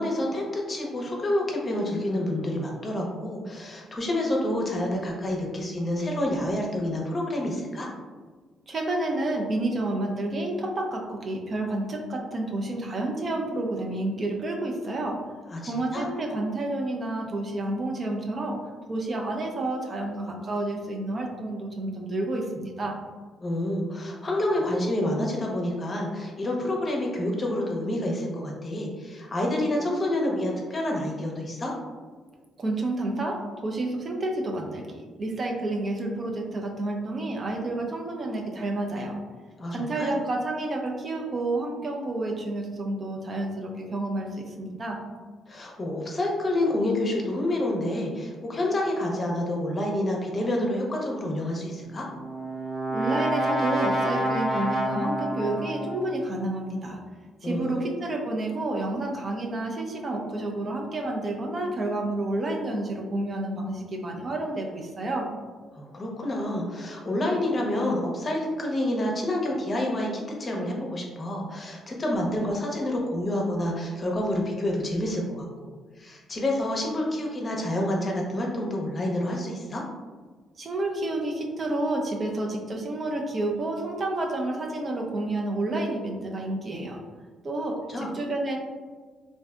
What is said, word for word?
에서 텐트 치고 소규모 캠핑을 즐기는 분들이 많더라고. 도심에서도 자연을 가까이 느낄 수 있는 새로운 야외 활동이나 프로그램이 있을까? 최근에는 미니 정원 만들기, 텃밭 가꾸기, 별 관측 같은 도시 자연 체험 프로그램이 인기를 끌고 있어요. 아, 정원 진짜? 생태 관찰연이나 도시 양봉 체험처럼 도시 안에서 자연과 가까워질 수 있는 활동도 점점 늘고 있습니다. 어, 환경에 관심이 많아지다 보니까 이런 프로그램이 교육적으로도 의미가 있을 것 같아. 아이들이나 청소년을 위한 특별한 아이디어도 있어? 곤충 탐사, 도시 속 생태지도 만들기, 리사이클링 예술 프로젝트 같은 활동이 아이들과 청소년에게 잘 맞아요. 아, 정말? 관찰력과 창의력을 키우고 환경 보호의 중요성도 자연스럽게 경험할 수 있습니다. 어, 업사이클링 공예 교실도 흥미로운데 꼭 현장에 가지 않아도 온라인이나 비대면으로 효과적으로 운영할 수 있을까? 온라인에서도 리사이클링 공유나 환경 교육이 충분히 가능합니다. 집으로 음. 키트를 보내고 영상 강의나 실시간 워크숍으로 함께 만들거나 결과물을 온라인 전시로 공유하는 방식이 많이 활용되고 있어요. 어, 그렇구나. 온라인이라면 업사이클링이나 친환경 디아이와이 키트 체험을 해보고 싶어. 직접 만든 걸 사진으로 공유하거나 결과물을 비교해도 재밌을 것 같고. 집에서 식물 키우기나 자연 관찰 같은 활동도 온라인으로 할 수 있어? 식물 키우기 키트로 집에서 직접 식물을 키우고 성장 과정을 사진으로 공유하는 온라인 이벤트가 인기예요. 또 집 진짜? 주변에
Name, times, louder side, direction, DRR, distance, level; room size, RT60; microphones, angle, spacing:
voice 1, 0.0-7.9 15.5-16.0 23.4-31.7 39.6-40.1 45.5-52.1 57.4-57.8 65.7-70.1 70.4-75.7 76.0-79.8 87.9-88.1, left 1 dB, 35° left, -1 dB, 0.7 m, -28 dB
voice 2, 8.7-15.2 15.7-18.6 18.9-23.0 32.6-39.2 39.7-45.0 52.9-57.0 57.4-65.3 80.6-87.0 87.4-88.6, right 2 dB, 40° right, 1 dB, 0.5 m, -30 dB
Brass instrument, 51.9-56.1, right 1 dB, 80° right, 1.1 m, -28 dB
3.2 x 2.6 x 2.3 m, 1.4 s
cardioid pair, 90°, 0 cm